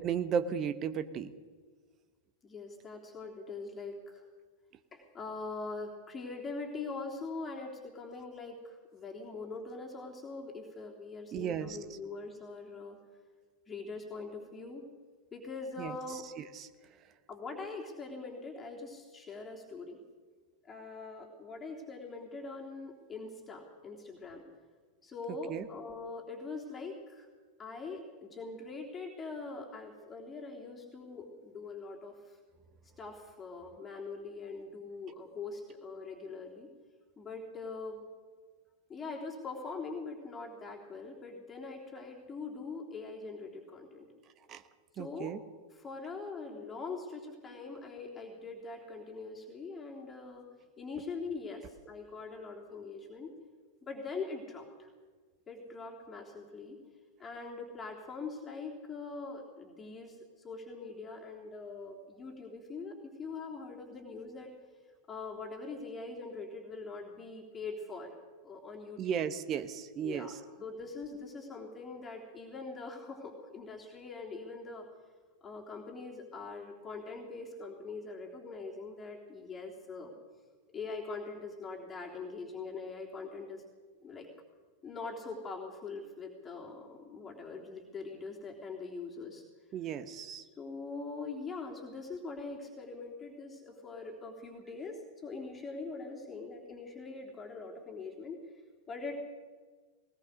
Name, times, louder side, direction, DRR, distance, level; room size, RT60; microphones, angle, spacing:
voice 1, 0.0-1.3 11.3-11.8 15.8-16.0 16.4-16.7 25.5-25.7 44.5-44.6 45.0-45.4 69.0-70.3 89.7-90.4, right 8 dB, 30° right, 11 dB, 1.1 m, -34 dB
voice 2, 2.4-4.2 4.9-13.0 13.7-14.8 15.3-16.3 17.3-20.0 20.6-24.4 25.0-27.3 27.6-32.4 33.0-36.7 37.2-38.0 38.9-44.1 45.0-45.4 45.7-50.5 50.8-53.3 53.8-54.9 55.5-56.8 57.2-60.2 60.4-64.5 65.1-68.1 68.4-69.2 70.0-70.3 70.6-74.9 75.4-80.1 80.7-83.6 84.0-84.3 84.8-89.4 90.6-98.4 98.9-99.2, left 4 dB, 20° left, -1 dB, 3.4 m, -43 dB
20.0 x 19.5 x 6.5 m, 1.5 s
figure-of-eight pair, 90°, 0 cm